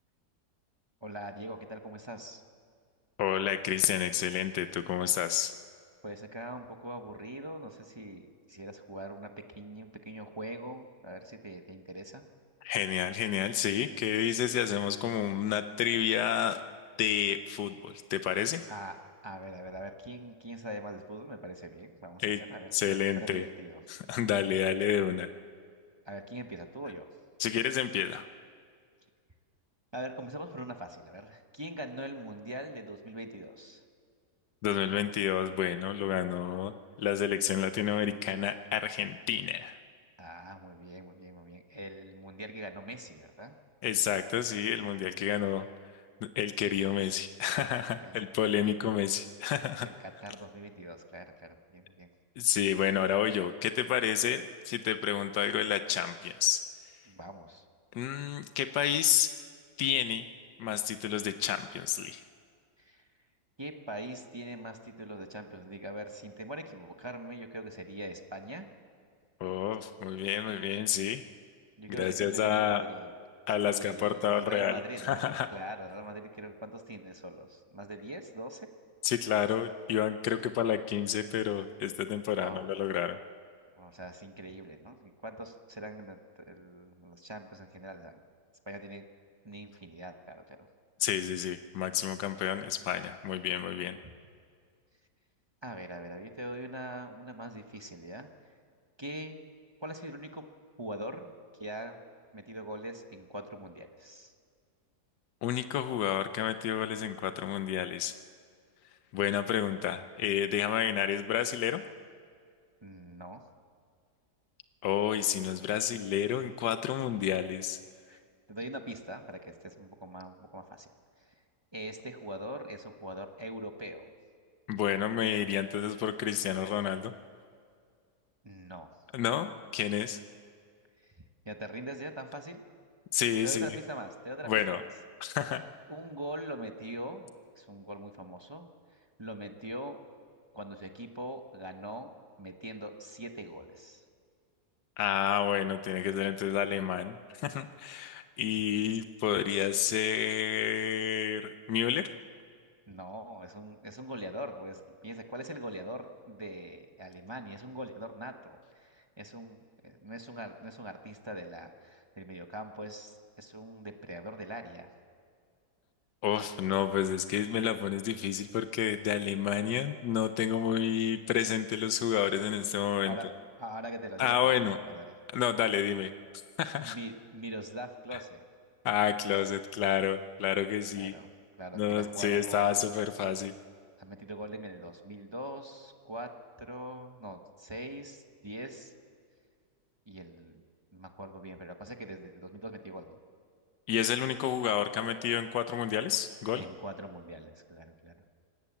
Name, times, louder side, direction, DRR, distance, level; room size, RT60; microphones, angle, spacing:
voice 1, 1.0-2.4 6.0-12.2 18.7-19.0 19.2-23.8 26.1-27.1 29.9-33.8 40.2-43.5 48.0-48.2 48.6-48.7 49.8-52.1 57.1-57.7 62.8-63.1 63.6-68.7 71.8-73.1 73.7-78.7 82.2-82.7 83.8-88.2 88.7-89.0 89.4-90.6 94.0-94.1 95.6-98.5 99.0-99.4 99.8-100.5 100.8-101.3 101.6-102.0 102.3-104.3 112.8-113.4 118.1-118.2 118.5-120.9 121.2-121.3 121.7-124.1 128.4-128.9 131.0-132.6 133.4-134.8 135.9-140.0 140.5-144.0 152.9-164.9 173.0-174.6 174.8-175.1 176.8-178.4 180.9-181.3 181.6-182.7 184.0-186.3 186.6-188.9 190.1-190.6 190.9-193.2 196.5-198.3, right 1 dB, 20° right, 5 dB, 0.9 m, -42 dB
voice 2, 3.2-5.5 12.6-16.6 17.0-18.6 22.2-22.4 22.7-23.5 23.9-25.3 27.4-28.3 34.6-36.7 37.0-39.8 43.8-45.7 46.4-49.9 52.4-56.6 57.9-59.3 59.8-60.3 60.6-62.2 69.4-71.2 72.0-72.8 73.5-75.5 79.0-83.2 91.0-94.0 105.4-108.1 109.1-111.8 114.8-117.8 124.7-127.1 129.1-130.2 133.1-133.7 134.4-134.8 135.2-135.6 145.0-152.1 166.2-173.2 174.2-174.8 175.3-176.1 176.6-177.0 178.8-181.1 181.7-183.5 193.9-196.7, left 10 dB, 85° left, 10 dB, 1.4 m, -30 dB
26.5 x 19.0 x 7.3 m, 2.1 s
omnidirectional pair, 1.7 m